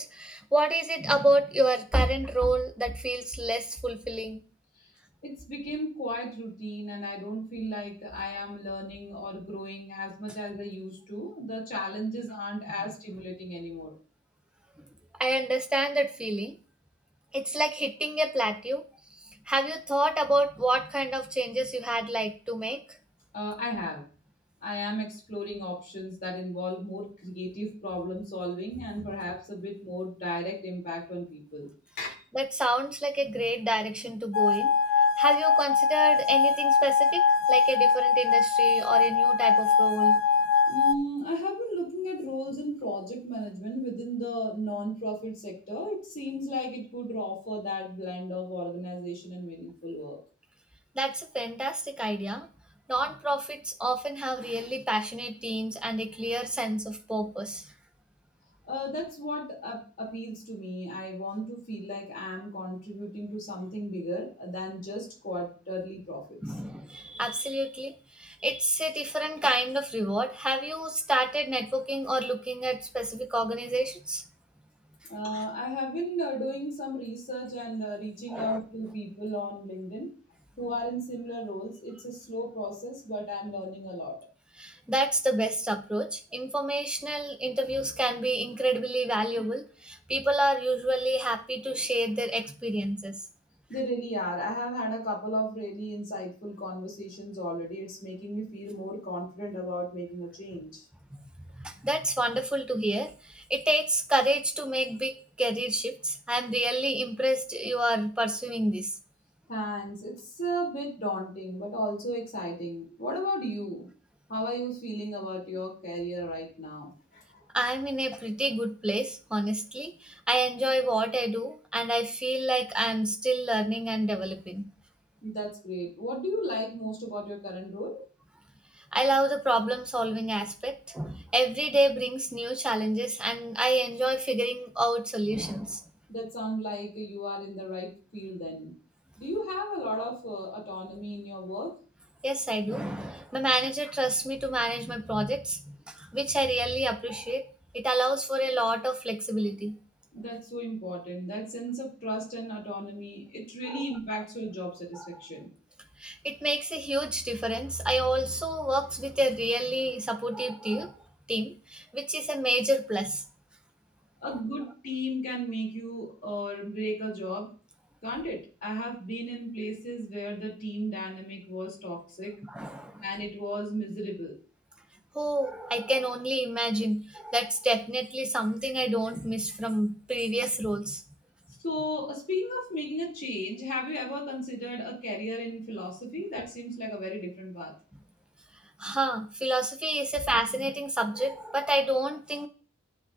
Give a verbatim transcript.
What is it about your current role that feels less fulfilling? It's become quite routine, and I don't feel like I am learning or growing as much as I used to. The challenges aren't as stimulating anymore. I understand that feeling. It's like hitting a plateau. Have you thought about what kind of changes you had like to make? Uh, I have. I am exploring options that involve more creative problem solving and perhaps a bit more direct impact on people. That sounds like a great direction to go in. Have you considered anything specific, like a different industry or a new type of role? Mm, I have been looking at roles in project management within the non-profit sector. It seems like it could offer that blend of organization and meaningful work. That's a fantastic idea. Non-profits often have really passionate teams and a clear sense of purpose. Uh, that's what ap- appeals to me. I want to feel like I am contributing to something bigger than just quarterly profits. Absolutely. It's a different kind of reward. Have you started networking or looking at specific organizations? Uh, I have been uh, doing some research and uh, reaching out to people on LinkedIn who are in similar roles. It's a slow process, but I'm learning a lot. That's the best approach. Informational interviews can be incredibly valuable. People are usually happy to share their experiences. They really are. I have had a couple of really insightful conversations already. It's making me feel more confident about making a change. That's wonderful to hear. It takes courage to make big career shifts. I'm really impressed you are pursuing this. Thanks. It's a bit daunting, but also exciting. What about you? How are you feeling about your career right now? I'm in a pretty good place, honestly. I enjoy what I do and I feel like I'm still learning and developing. That's great. What do you like most about your current role? I love the problem solving aspect. Every day brings new challenges and I enjoy figuring out solutions. That sounds like you are in the right field then. Do you have a lot of uh, autonomy in your work? Yes, I do. My manager trusts me to manage my projects, which I really appreciate. It allows for a lot of flexibility. That's so important. That sense of trust and autonomy, it really impacts your job satisfaction. It makes a huge difference. I also works with a really supportive team, team which is a major plus. A good team can make you or break a job, can't it? I have been in places where the team dynamic was toxic and it was miserable. Oh, I can only imagine. That's definitely something I don't miss from previous roles. So, uh, speaking of making a change, have you ever considered a career in philosophy? That seems like a very different path. Huh, philosophy is a fascinating subject, but I don't think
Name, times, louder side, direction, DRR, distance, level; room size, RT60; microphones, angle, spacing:
voice 1, 0.0-4.4 15.2-16.5 17.3-18.8 19.5-22.8 32.3-34.7 35.2-37.2 37.5-40.2 51.0-52.5 52.9-57.6 66.4-74.2 78.3-78.6 84.6-93.2 101.6-108.9 117.5-124.7 128.9-135.8 142.2-147.5 147.7-149.7 153.6-153.8 156.0-160.9 161.3-163.2 172.5-173.0 175.1-181.0 188.8-192.5, right 1 dB, 5° right, 6 dB, 0.7 m, -28 dB
voice 2, 5.2-13.9 23.3-24.0 24.6-31.7 32.0-32.2 40.7-50.2 58.6-66.6 75.1-80.1 80.5-84.2 93.7-100.8 109.5-113.9 114.3-117.4 125.2-128.0 136.1-138.7 139.2-141.7 150.1-155.5 164.2-167.5 168.0-172.3 173.0-174.4 181.6-187.7 190.1-190.2, equal, 45° left, -3 dB, 3.8 m, -35 dB
sound 1, 34.3-40.9, left 6 dB, 80° left, 0.4 m, -22 dB
9.7 x 7.7 x 2.8 m, 0.38 s
head